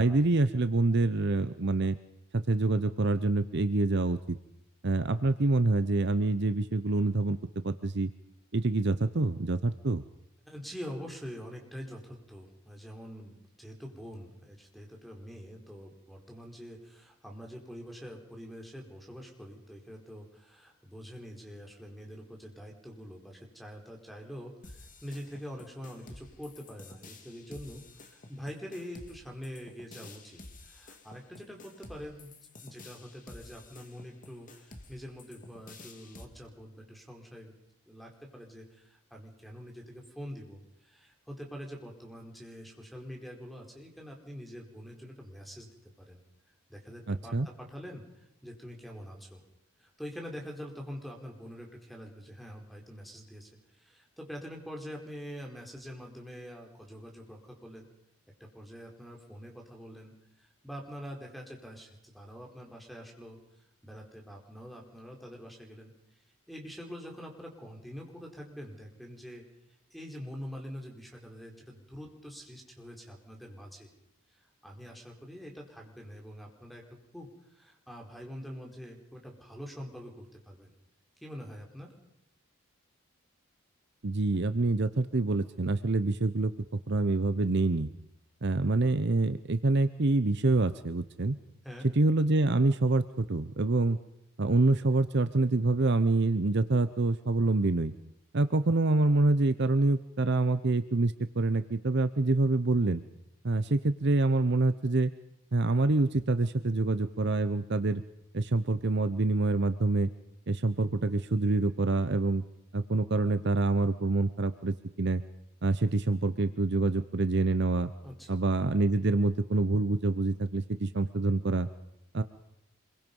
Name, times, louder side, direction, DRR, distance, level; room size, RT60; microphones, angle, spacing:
voice 1, 0.0-2.0 2.3-4.4 4.8-7.4 7.6-8.1 8.5-10.0 47.1-47.5 84.0-87.9 88.4-91.4 91.8-94.0 94.4-97.9 98.3-103.0 103.4-105.1 105.5-108.0 108.3-110.1 110.5-112.4 112.7-115.2 115.6-117.9 118.3-121.7 122.1-122.2, right 2 dB, 50° right, 12 dB, 0.8 m, -26 dB
voice 2, 10.4-32.3 32.6-37.5 37.9-46.2 46.7-49.4 49.8-57.8 58.4-63.4 63.8-65.9 66.5-69.4 69.9-73.9 74.3-80.7 81.2-81.9 91.6-91.9 118.0-118.4, equal, ahead, 1 dB, 4.4 m, -45 dB
sound 1, 24.6-36.3, left 2 dB, 40° left, 2.4 m, -51 dB
27.0 x 22.5 x 5.5 m, 0.84 s
head